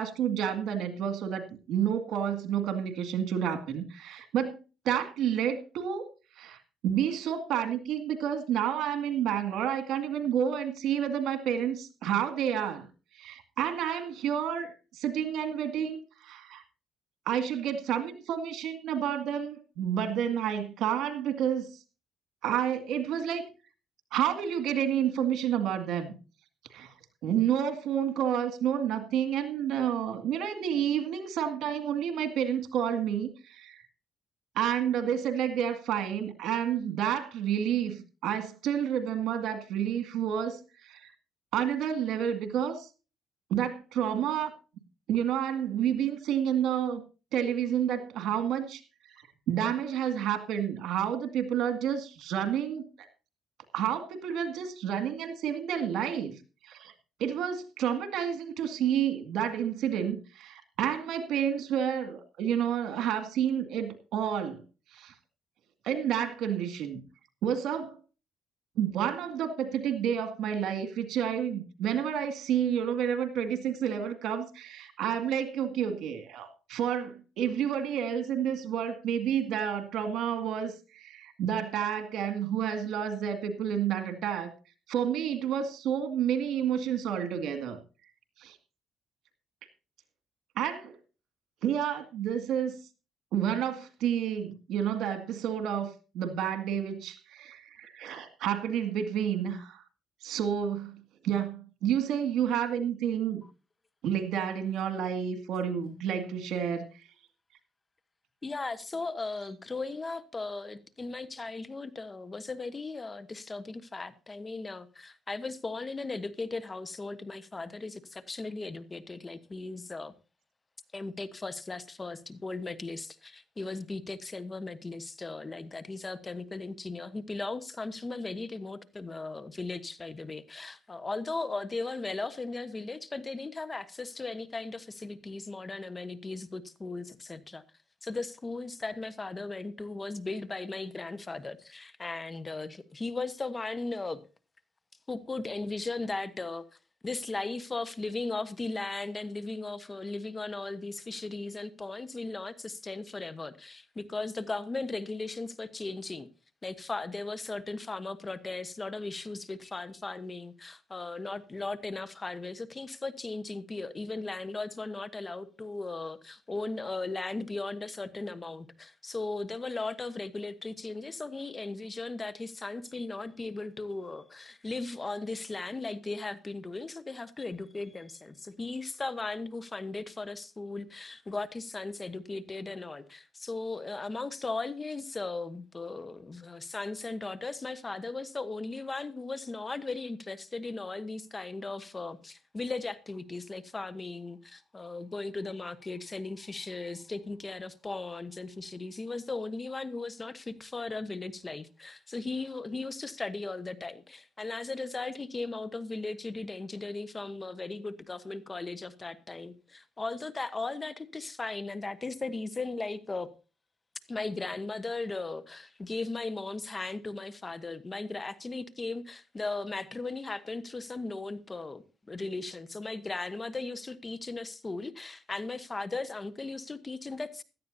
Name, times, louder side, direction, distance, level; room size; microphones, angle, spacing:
voice 1, 0.0-4.6 4.9-6.0 6.4-12.9 13.2-16.6 17.3-21.7 22.4-23.4 24.1-26.2 26.7-26.9 27.2-33.9 34.6-41.1 41.5-42.9 43.5-44.5 45.1-47.0 47.3-49.2 49.5-53.1 53.7-56.4 56.6-56.9 57.2-64.6 64.9-65.1 65.8-67.0 67.4-68.0 68.8-84.5 84.9-87.8 88.4-88.6 90.6-91.0 91.6-92.8 93.3-99.8 100.2-103.4 104.0-106.8, right 9 dB, 85° right, 2.1 m, -30 dB
voice 2, 108.4-120.1 120.9-137.6 138.0-144.2 145.1-146.6 147.0-156.3 156.6-213.3 214.1-227.4, left 3 dB, 25° left, 1.2 m, -37 dB
17.0 x 12.5 x 2.7 m
cardioid pair, 90°, 0 cm